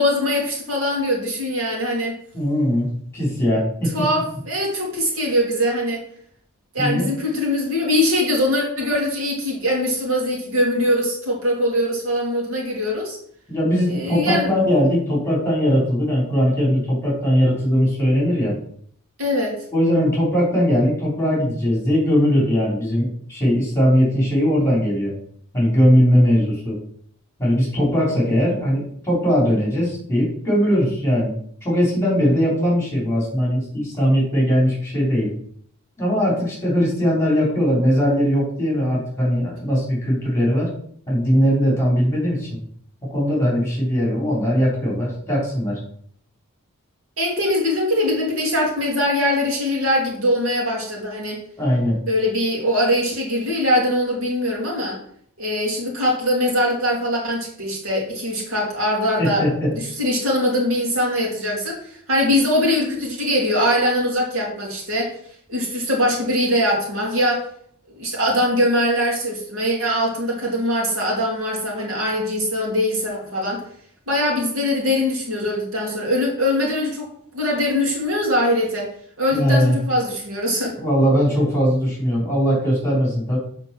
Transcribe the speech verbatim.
Boğazıma yapıştı falan diyor. Düşün yani hani Hmm, pis ya. tuhaf. Evet, çok pis geliyor bize hani. Hı Yani hı. bizim kültürümüz bilmiyorum. İyi şey diyoruz. Onları gördükçe iyi ki yani Müslümanız, iyi ki gömülüyoruz, toprak oluyoruz falan moduna giriyoruz. Ya Ee, biz topraktan yani geldik, topraktan yaratıldık. Yani Kur'an-ı Kerim'de topraktan yaratıldığımız söylenir ya. evet. O yüzden hani topraktan geldik, toprağa gideceğiz diye gömülür yani bizim şey İslamiyet'in şeyi oradan geliyor. Hani gömülme mevzusu. Hani biz topraksak eğer hani toprağa döneceğiz deyip gömülürüz yani. Çok eskiden beri de yapılan bir şey bu aslında. Hani İslamiyet'le gelmiş bir şey değil. Ama artık işte Hristiyanlar yapıyorlar. Mezar yeri yok diye mi artık hani nasıl bir kültürleri var? Hani dinlerini de tam bilmediğim için. O konuda da hani bir şey diyemem. Onlar yakıyorlar. Yaksınlar. En temiz bizimki de bizimki de işte artık mezar yerleri şehirler gibi dolmaya başladı. Hani Aynen. böyle bir o arayışa girdi. İleride ne olur bilmiyorum ama e, şimdi katlı mezarlıklar falan çıktı işte. iki üç kat arda arda. Düşünsene, hiç tanımadığın bir insanla yatacaksın. Hani bizde o bile ürkütücü geliyor. Ailenden uzak yatmak işte. Üst üste başka biriyle yatmak. Ya işte adam gömerlerse üstüme, ya altında kadın varsa, adam varsa, hani aynı cinsten o değilse falan. Bayağı bizleri de derin düşünüyoruz öldükten sonra. Ölüm, ölmeden önce çok bu kadar derin düşünmüyoruz da ahirete. Öldükten sonra Yani çok fazla düşünüyoruz. vallahi ben çok fazla düşünüyorum. Allah göstermesin tabii.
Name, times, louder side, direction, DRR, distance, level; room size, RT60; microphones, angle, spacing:
voice 1, 0.0-2.2 3.9-6.0 6.7-13.2 13.9-14.5 19.2-19.6 47.2-51.4 52.0-55.0 55.4-59.5 59.7-65.1 65.5-67.4 67.9-73.6 74.1-78.9 79.2-80.7, left 1 dB, 65° right, -2 dB, 2.7 m, -22 dB
voice 2, 2.3-2.9 3.1-4.1 6.8-7.1 13.5-18.6 19.7-25.1 25.5-26.8 27.4-31.3 31.6-35.3 36.0-40.7 41.1-42.5 43.1-45.8 51.6-52.0 59.2-59.7 79.3-79.8 80.8-83.4, equal, 15° left, -4 dB, 3.9 m, -19 dB
8.1 x 4.3 x 6.1 m, 0.62 s
head